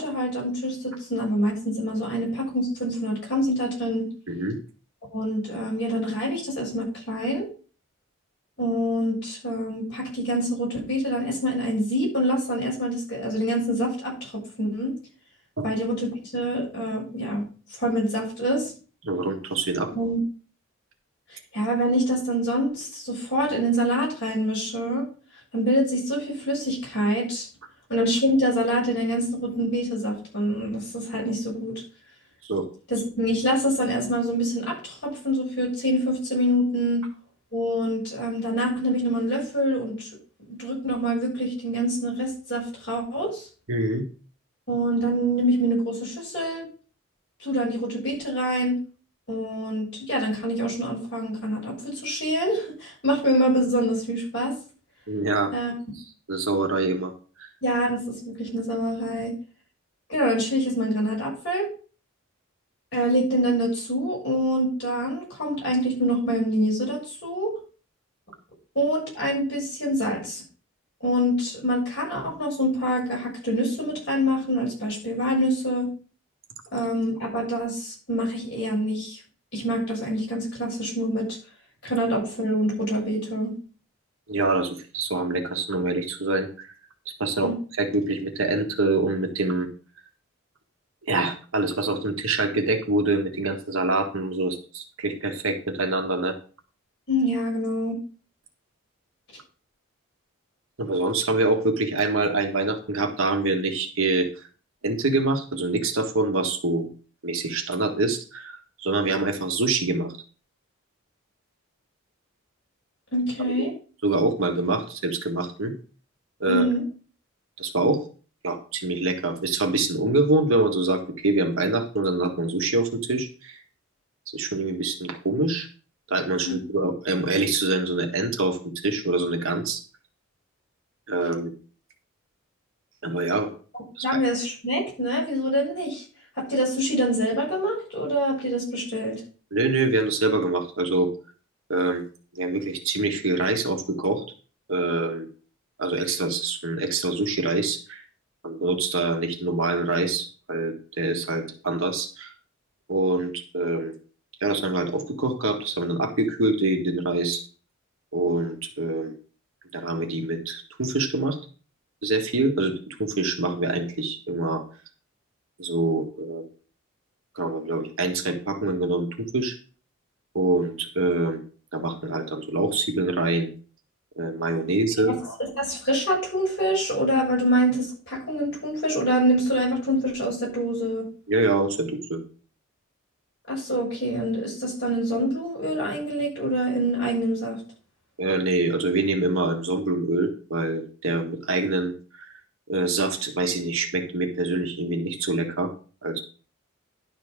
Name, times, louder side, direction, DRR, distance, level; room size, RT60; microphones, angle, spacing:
voice 1, 0.0-4.1 5.1-7.4 8.6-14.9 15.6-17.4 17.8-18.7 19.9-20.2 21.5-25.0 25.5-27.5 27.9-31.8 32.9-37.0 37.5-40.1 40.5-43.5 44.7-46.7 47.4-48.7 49.3-54.5 55.5-55.7 57.6-59.3 60.1-61.7 62.9-67.5 68.7-70.4 71.0-75.9 76.7-79.2 79.5-81.3 81.8-83.5 87.4-87.5 97.1-97.9 113.1-113.7 116.5-116.8 126.4-126.6 134.0-136.0 136.4-139.2 175.0-181.1 183.5-187.6, equal, 50° left, -4 dB, 6.9 m, -25 dB
voice 2, 19.0-19.9 32.4-32.7 43.7-44.0 55.1-55.5 56.3-57.1 57.4-57.5 84.3-86.7 87.2-89.7 91.0-96.4 100.8-104.3 104.8-106.9 107.2-110.1 113.6-113.7 114.0-115.7 116.4-116.6 117.6-118.0 118.4-123.6 124.3-125.7 126.1-129.8 131.1-131.5 133.0-133.5 134.0-134.2 139.5-141.1 141.7-142.0 142.3-144.2 144.7-145.3 145.8-148.0 148.4-152.3 152.9-153.9 154.4-157.4 158.1-159.1 159.7-161.4 162.0-162.7 163.0-164.6 165.6-166.4 167.4-169.6 170.3-171.4 171.7-173.5 174.2-175.1 181.3-182.2 188.2-192.3 192.7-195.7 196.0-196.2, right 2 dB, 70° right, 4 dB, 1.8 m, -25 dB
11.5 x 4.5 x 7.2 m, 0.38 s
head